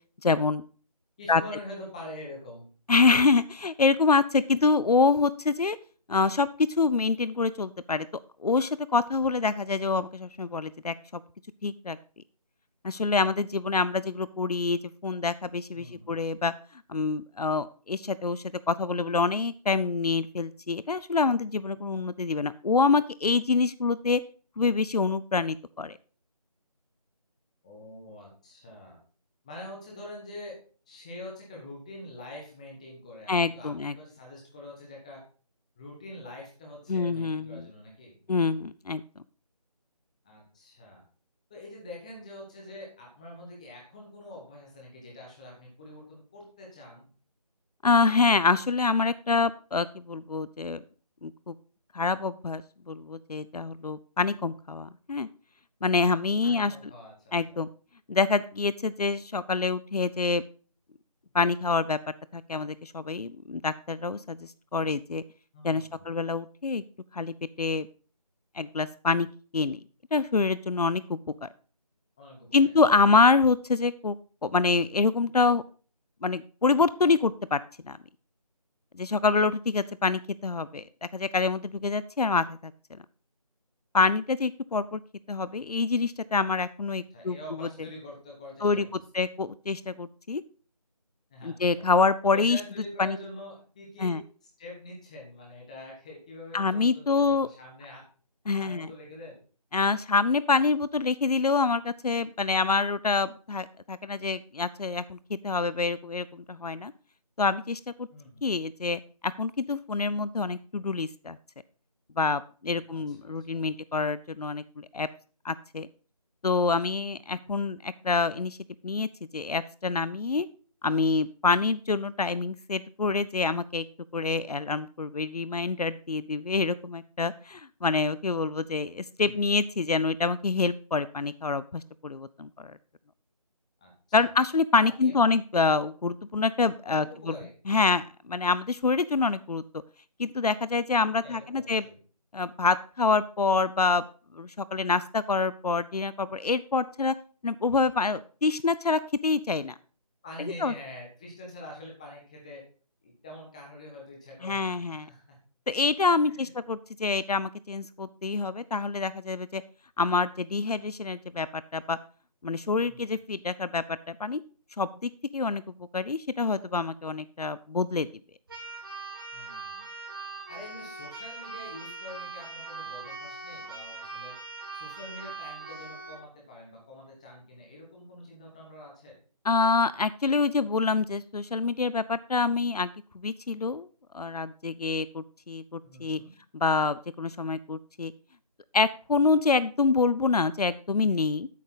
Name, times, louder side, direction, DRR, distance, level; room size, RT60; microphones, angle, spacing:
voice 1, 0.2-0.6 1.3-1.4 2.9-5.8 6.1-8.1 8.4-11.2 11.6-12.0 12.8-16.5 16.9-24.2 24.6-26.0 33.3-33.9 36.9-37.7 38.3-39.0 47.8-50.8 51.2-51.5 51.9-52.6 52.9-55.3 55.8-56.7 57.3-57.7 58.1-60.4 61.3-62.0 62.3-65.2 65.6-66.8 67.1-67.9 68.6-69.3 69.5-69.8 70.1-71.5 72.5-74.2 74.4-75.6 76.2-77.6 77.9-78.0 78.9-80.8 81.1-82.6 83.9-85.0 85.3-87.7 88.6-88.9 89.1-90.4 91.4-92.6 93.0-93.2 94.0-94.2 96.5-97.5 98.5-98.9 99.7-106.9 107.4-107.8 108.4-111.4 112.2-115.1 115.4-115.9 116.4-118.6 118.8-119.1 119.3-120.5 120.8-123.9 124.1-132.7 134.1-137.3 137.7-139.6 140.2-141.9 142.3-144.0 144.3-147.2 147.4-149.7 150.4-150.7 154.4-155.1 155.7-159.6 160.0-162.0 162.4-164.4 164.8-168.1 179.5-183.9 184.1-186.2 186.5-188.1 188.7-191.5, left 4 dB, 75° left, 18 dB, 0.5 m, -26 dB
voice 2, 1.2-2.7 15.7-16.1 27.6-29.0 29.4-30.6 30.9-35.2 35.8-38.2 40.2-41.0 41.5-47.1 56.4-57.3 65.5-66.0 72.2-72.8 86.8-88.9 91.3-91.9 92.3-94.2 94.6-98.0 98.6-99.4 108.1-108.5 112.7-113.7 129.2-129.5 133.8-133.9 134.2-134.3 134.8-135.3 136.8-137.6 141.2-142.0 150.2-152.6 153.0-155.4 156.2-156.5 162.8-163.1 169.3-169.8 170.5-174.3 174.7-179.2 185.8-186.3, left 1 dB, 10° left, -2 dB, 1.2 m, -45 dB
Keyboard (musical), 168.5-176.2, right 4 dB, 35° right, 2.3 m, -41 dB
8.3 x 7.1 x 4.0 m, 0.39 s
figure-of-eight pair, 165°, 20 cm